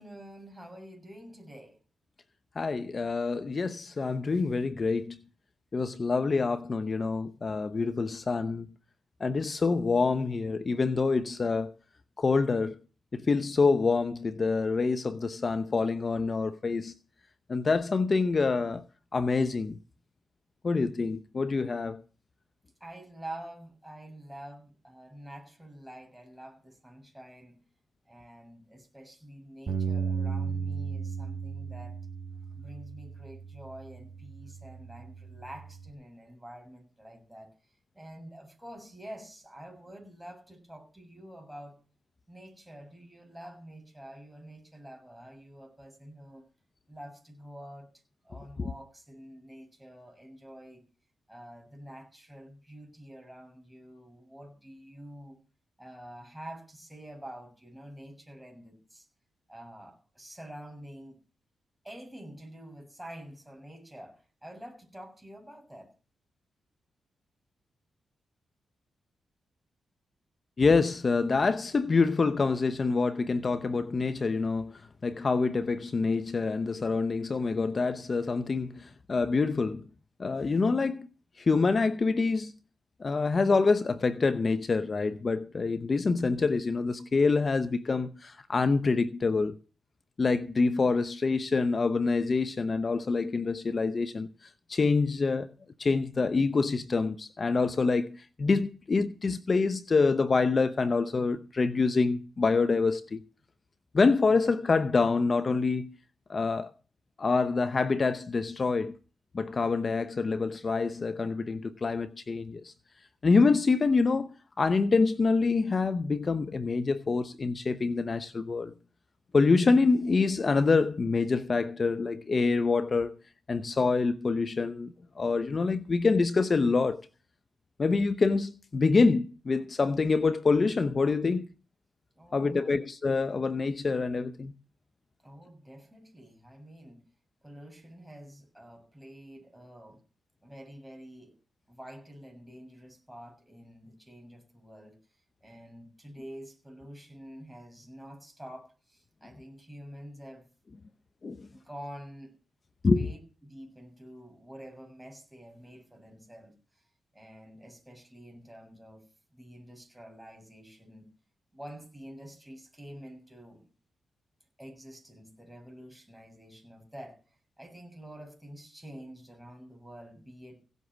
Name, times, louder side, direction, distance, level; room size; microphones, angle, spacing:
voice 1, 0.0-1.8 22.8-27.6 28.1-31.9 32.5-41.8 42.3-46.4 46.9-50.8 51.3-55.4 55.8-59.1 59.5-61.2 61.8-65.9 132.2-132.8 135.2-137.0 137.4-140.0 140.4-141.4 141.7-145.0 145.4-150.5 151.5-152.3 152.9-156.8 157.1-159.0 159.3-161.1 161.5-163.7 164.6-170.6, right 1 dB, 5° right, 6.9 m, -47 dB
voice 2, 2.6-5.2 5.7-8.7 9.2-11.7 12.2-12.8 13.1-16.9 17.5-18.8 19.1-19.8 20.6-22.0 48.6-48.7 70.6-79.8 80.2-81.1 81.4-82.5 83.0-89.6 90.2-95.5 95.8-103.2 103.9-105.9 106.3-106.7 107.2-108.9 109.3-112.7 113.2-118.7 119.3-123.2 123.5-127.0 127.8-131.5 132.3-134.5 151.2-151.5 152.8-153.0, left 4 dB, 45° left, 0.7 m, -26 dB
Bass guitar, 29.7-35.9, right 6 dB, 50° right, 1.5 m, -35 dB
17.0 x 8.1 x 6.2 m
cardioid pair, 60°, 0 cm